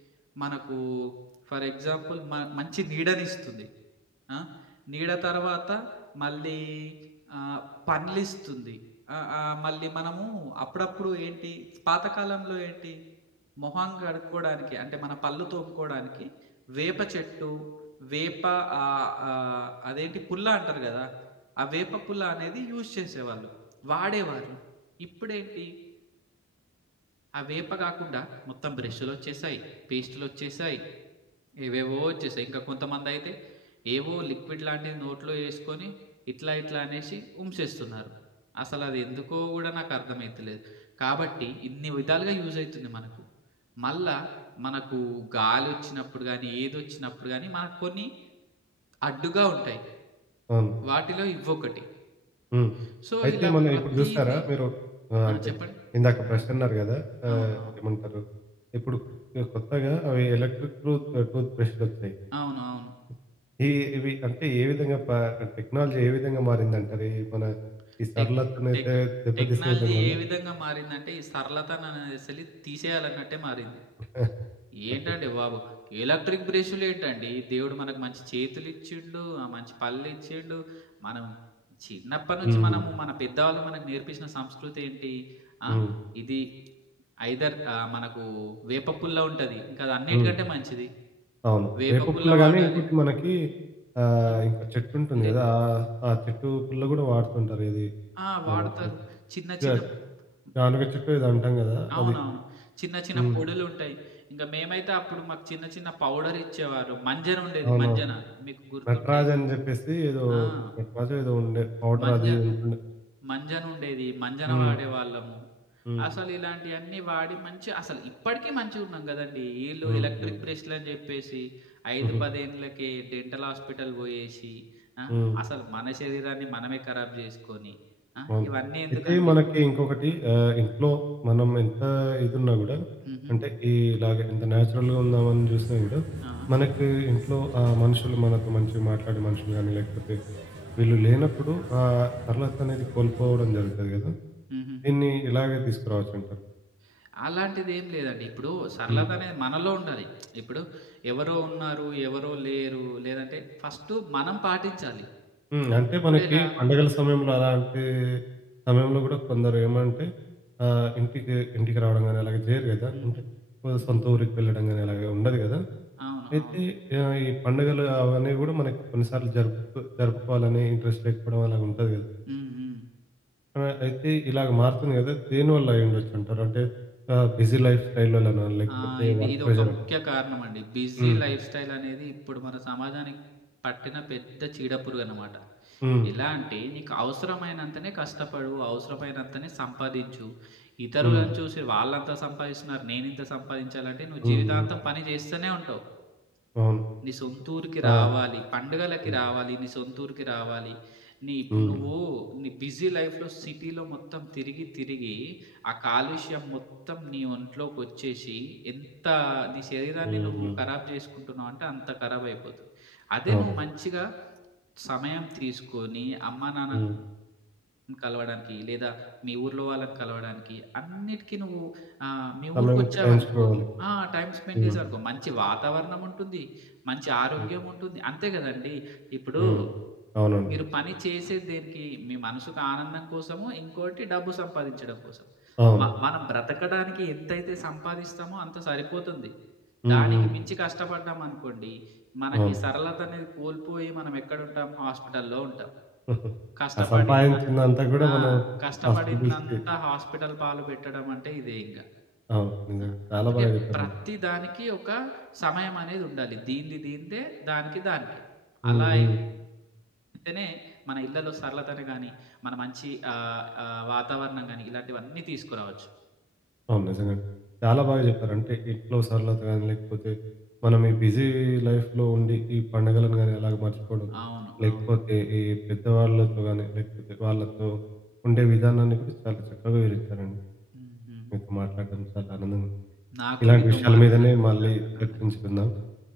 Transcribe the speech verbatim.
మనకు for example మ మంచి నీడనిస్తుంది. నీడ తర్వాత మళ్ళీ పండ్లిస్తుంది. మళ్ళీ మనము అప్పుడప్పుడు ఏంటి పాతకాలంలో ఏంటి మొహం కడుక్కోవడానికి అంటే మన పళ్ళు తోముకోవడానికి వేప చెట్టు వేప అదేంటి పుల్ల అంటారు కదా, ఆ వేప పుల్ల అనేది యూజ్ చేసేవాళ్ళు, వాడేవారు. ఇప్పుడేంటి ఆ వేప కాకుండా మొత్తం బ్రష్లు వచ్చేసాయి, పేస్టులు వచ్చేసాయి, ఏవేవో వచ్చేసాయి. ఇంకా కొంతమంది అయితే ఏవో లిక్విడ్ లాంటివి నోట్లో వేసుకొని ఇట్లా ఇట్లా అనేసి ఉంచేస్తున్నారు. అసలు అది ఎందుకో కూడా నాకు అర్థమవుతలేదు. కాబట్టి ఇన్ని విధాలుగా యూజ్ అవుతుంది మనకు. మళ్ళా మనకు గాలి వచ్చినప్పుడు కానీ ఏది వచ్చినప్పుడు కానీ మనకు కొన్ని అడ్డుగా ఉంటాయి, వాటిలో ఇవ్వొకటి. సో అయితే మనం ఇప్పుడు చూస్తారా మీరు చెప్పండి, ఇందాక ప్రశ్న అన్నారు కదా, ఏమంటారు ఇప్పుడు కొత్తగా అవి ఎలక్ట్రిక్ టూత్ టూత్ బ్రష్లు వచ్చాయి. అవును అవును ఈ ఇవి అంటే ఏ విధంగా టెక్నాలజీ ఏ విధంగా మారిందంటారు మన ఈ సరళతనైతే టెక్నాలజీ ఏ విధంగా మారిందంటే ఈ సరళతను అనేది తీసేయాలన్నట్టే మారింది. ఏంటండి బాబు ఎలక్ట్రిక్ బ్రష్లు ఏంటండి, దేవుడు మనకు మంచి చేతులు ఇచ్చిండు, మంచి పళ్ళు ఇచ్చిండు. మనం చిన్నప్పటి నుంచి మనము మన పెద్దవాళ్ళు మనకు నేర్పించిన సంస్కృతి ఏంటి, ఇది ఐదర్ మనకు వేప పుల్ల ఉంటది, ఇంకా అన్నిటికంటే మంచిది అవును వేప పుల్ల. కానీ ఇంకోటి మనకి ఇంకా చెట్టు ఉంటుంది కదా, ఆ చెట్టు పుల్ల కూడా వాడుతుంటారు. ఇది వాడతారు చిన్న చిన్న గానుగ చెట్టు ఇది అంటాం కదా. అవునవును చిన్న చిన్న పొడులు ఉంటాయి. ఇంకా మేమైతే అప్పుడు మాకు చిన్న చిన్న పౌడర్ ఇచ్చేవారు, మంజన ఉండేది. మంజన మీకు గుర్తు నటరాజ్ అని చెప్పేసి ఏదో నటరాజ్ ఏదో ఉండే పౌడర్ అది మంజన ఉండేది, మంజన వాడేవాళ్ళము. అసలు ఇలాంటివన్నీ వాడి మంచి అసలు ఇప్పటికీ మంచిగా ఉన్నాం కదండి. వీళ్ళు ఎలక్ట్రిక్ బ్రష్లు అని చెప్పేసి ఐదు పదేళ్ళకి డెంటల్ హాస్పిటల్ పోయేసి అసలు మన శరీరాన్ని మనమే ఖరాబ్ చేసుకొని ఇవన్నీ ఎందుకు. మనకి ఇంకొకటి ఇంట్లో మనం ఎంత ఇది ఉన్నా కూడా అంటే ఇలాగ ఎంత న్యాచురల్గా ఉందామని చూసినా కూడా మనకి ఇంట్లో మనుషులు మనతో మంచిగా మాట్లాడే మనుషులు కానీ లేకపోతే వీళ్ళు లేనప్పుడు ఆ సరళత అనేది కోల్పోవడం జరుగుతుంది కదా. దీన్ని ఇలాగే తీసుకురావచ్చు అంటారు. అలాంటిది ఏం లేదండి. ఇప్పుడు సరళత అనేది మనలో ఉండాలి. ఇప్పుడు ఎవరో ఉన్నారు ఎవరో లేరు లేదంటే ఫస్ట్ మనం పాటించాలి. అంటే మనకి పండగల సమయంలో అలాంటి సమయంలో కూడా కొందరు ఏమంటే ఇంటికి ఇంటికి రావడం కానీ అలాగే చేయరు కదా, అంటే సొంత ఊరికి వెళ్ళడం కానీ అలాగే ఉండదు కదా. అయితే ఈ పండుగలు అవన్నీ కూడా మనకి కొన్నిసార్లు జరుపు జరుపుకోవాలని ఇంట్రెస్ట్ లేకపోవడం అలాగ ఉంటుంది కదా. అయితే ఇలాగ మారుతుంది కదా, దేనివల్ల అయి ఉండొచ్చు అంటారు? అంటే బిజీ లైఫ్ స్టైల్ వలన లేకపోతే ఇది ఒక ముఖ్య కారణం అండి. బిజీ లైఫ్ స్టైల్ అనేది ఇప్పుడు మన సమాజానికి పట్టిన పెద్ద చీడపురుగు అనమాట. ఎలా అంటే నీకు అవసరమైనంతనే కష్టపడు, అవసరమైనంతనే సంపాదించు. ఇతరులను చూసి వాళ్ళంతా సంపాదిస్తున్నారు నేను ఇంత సంపాదించాలంటే నువ్వు జీవితాంతం పని చేస్తూనే ఉంటావు. నీ సొంతూరికి రావాలి, పండుగలకి రావాలి, నీ సొంతూరికి రావాలి. నీ నువ్వు నీ బిజీ లైఫ్లో సిటీలో మొత్తం తిరిగి తిరిగి ఆ కాలుష్యం మొత్తం నీ ఒంట్లోకి వచ్చేసి ఎంత నీ శరీరాన్ని నువ్వు ఖరాబ్ చేసుకుంటున్నావు అంటే అంత ఖరాబ్ అయిపోతుంది. అదే నువ్వు మంచిగా సమయం తీసుకొని అమ్మ నాన్న కలవడానికి లేదా మీ ఊర్లో వాళ్ళని కలవడానికి అన్నిటికీ నువ్వు మీ ఊరికి వచ్చావనుకో టైం స్పెండ్ చేసావనుకో మంచి వాతావరణం ఉంటుంది, మంచి ఆరోగ్యం ఉంటుంది. అంతే కదండి. ఇప్పుడు మీరు పని చేసేది దేనికి? మీ మనసుకు ఆనందం కోసము, ఇంకోటి డబ్బు సంపాదించడం కోసం. మనం బ్రతకడానికి ఎంతైతే సంపాదిస్తామో అంత సరిపోతుంది. దానికి మించి కష్టపడ్డాం అనుకోండి మనకి సరళత అనేది కోల్పోయి మనం ఎక్కడ ఉంటాం? హాస్పిటల్లో ఉంటాం. కష్టపడినంత కూడా కష్టపడినంత హాస్పిటల్ పాలు పెట్టడం అంటే ఇదే. ఇంకా ప్రతి దానికి ఒక సమయం అనేది ఉండాలి. దీన్ని దీందే దానికి దానికి అలా అయితేనే మన ఇళ్లలో సరళతని కానీ మన మంచి వాతావరణం కానీ ఇలాంటివన్నీ తీసుకురావచ్చు. అవును నిజంగా చాలా బాగా చెప్పారు. అంటే ఇంట్లో సరళత కానీ లేకపోతే మనం ఈ బిజీ లైఫ్లో ఉండి ఈ పండుగలను కానీ అలాగ మర్చిపోవడం, లేకపోతే ఈ పెద్దవాళ్ళతో కానీ లేకపోతే వాళ్ళతో ఉండే విధానాన్ని కూడా చాలా చక్కగా వివరించారండి. మీతో మాట్లాడడం చాలా ఆనందంగా. ఇలాంటి విషయాల మీదనే మళ్ళీ చర్చించుకుందాం.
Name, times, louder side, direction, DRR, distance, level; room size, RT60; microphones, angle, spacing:
voice 1, 0.4-1.1 1.5-3.7 4.3-4.5 4.9-5.9 6.1-6.9 7.3-7.6 7.9-8.8 9.1-13.0 13.6-16.3 16.7-17.6 18.0-21.1 21.6-23.5 23.8-24.6 25.0-25.8 27.3-29.6 29.9-30.8 31.5-33.3 33.8-35.9 36.3-38.0 38.5-43.1 43.8-44.3 44.6-48.1 49.0-49.8 50.8-51.7 53.0-54.4 55.3-55.7 56.3-56.4 57.3-57.8 62.3-62.9 68.2-68.3 68.7-68.8 69.4-73.8 74.7-75.6 75.9-81.3 81.8-85.2 85.6-85.8 86.1-86.5 87.2-90.9 91.8-92.8 94.3-94.4 95.1-95.3 98.2-99.0 99.3-99.8 101.9-102.4 102.8-104.0 104.3-109.2 110.3-110.7 111.9-112.4 113.2-115.5 116.0-121.5 121.8-124.6 125.0-127.8 128.2-129.3 133.0-133.4 136.2-136.5 144.5-145.0 147.2-150.1 150.3-155.1 156.1-156.6 162.9-163.3 163.8-164.0 166.0-166.6 172.3-172.9 178.7-183.1 183.6-185.3 185.6-195.8 197.0-206.6 206.9-212.4 212.8-214.1 214.8-216.8 217.9-218.9 219.2-229.7 230.5-235.2 235.5-239.3 239.8-241.8 242.1-245.7 246.6-247.4 248.0-251.8 252.8-258.2 258.6-259.1 260.3-260.6 260.9-265.7 270.6-270.9 274.1-274.8 280.7-281.3 283.1-284.0 284.6-284.7 285.0-285.2, right 3 dB, 75° right, 6 dB, 2.5 m, -31 dB
voice 2, 53.2-54.7 55.1-55.5 55.9-58.2 58.9-59.0 59.3-59.4 59.7-62.1 63.6-67.6 68.0-70.2 74.1-74.3 82.4-82.8 85.7-85.9 90.1-90.3 91.4-93.5 93.9-96.2 96.4-97.9 98.5-98.9 99.6-99.8 100.5-102.1 103.1-103.4 107.6-108.0 108.8-110.5 110.9-112.7 114.5-114.8 115.8-116.1 119.8-120.4 122.0-122.2 125.1-125.4 128.3-128.5 129.0-132.9 133.3-136.0 136.5-140.2 140.8-144.2 144.8-146.2 148.9-149.1 155.5-158.2 158.7-160.1 160.6-163.1 163.6-165.7 166.3-169.5 169.7-172.0 173.5-176.7 177.1-178.7 179.0-179.7 181.0-181.2 185.8-186.1 191.0-191.3 194.2-194.7 196.5-196.8 197.8-198.1 199.0-199.2 201.5-201.8 210.0-210.6 213.3-213.5 216.7-216.9 222.5-223.6 224.5-224.8 227.4-227.5 229.4-229.6 230.1-230.5 235.6-235.8 239.8-240.3 242.3-242.6 246.1-246.2 246.8-248.4 248.8-249.6 252.3-253.9 258.6-259.2 266.7-267.2 267.6-269.8 270.0-270.2 270.6-274.1 274.6-276.8 277.1-277.8 278.2-280.4 281.5-282.7 283.4-285.7, right 1 dB, 10° right, 4 dB, 1.7 m, -24 dB
sound 1, 134.8-143.7, right 1 dB, 55° right, 3.2 m, -40 dB
30.0 x 23.0 x 5.2 m, 1.0 s
head